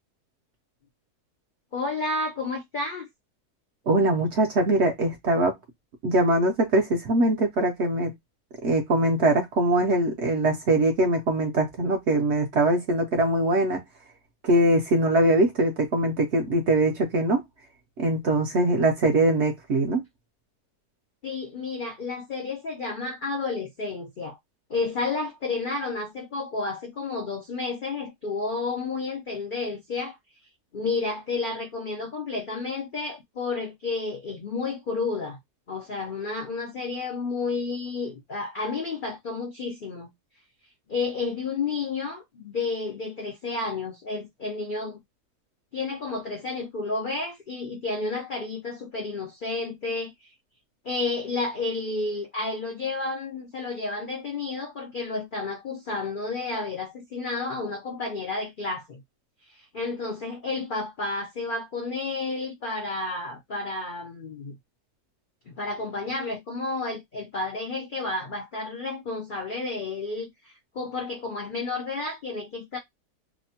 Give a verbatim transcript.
Hola, ¿cómo estás? Hola muchacha, mira, estaba llamándote precisamente para que me eh, comentaras cómo es el, el- la serie que me comentaste, ¿no? Que me estaba diciendo que era muy buena, que si no la había visto, yo te comenté que y te había dicho que no. Entonces, la serie de Netflix, ¿no? Sí, mira, la serie se llama Adolescencia. Esa la estrenaron hace poco, hace como dos meses, estuvo muy en tendencia. Mira, te la recomiendo completamente porque es muy cruda. O sea, es una, una serie muy... A, a mí me impactó muchísimo. Eh, es de un niño de, de trece años. El, el niño tiene como trece años, tú lo ves y, y tiene una carita súper inocente. Eh, la- el- a él lo llevan, se lo llevan detenido porque lo están acusando de haber asesinado a una compañera de clase. Entonces el papá se va con él para, para, mm, para acompañarlo. Es como el, el padre es el que va, va a estar responsable de él, co- porque como es menor de edad, tiene que estar.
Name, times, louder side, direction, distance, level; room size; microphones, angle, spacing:
voice 1, 1.7-3.1 21.2-24.4 24.7-30.2 30.7-35.4 35.7-40.1 40.9-45.0 45.7-50.3 50.8-59.0 59.6-64.6 65.5-72.8, left 3 dB, 75° left, 0.4 m, -31 dB
voice 2, 3.9-5.5 6.0-8.1 8.6-13.8 14.4-17.4 18.0-20.0, right 1 dB, 65° right, 0.7 m, -22 dB
2.8 x 2.1 x 2.7 m
omnidirectional pair, 1.7 m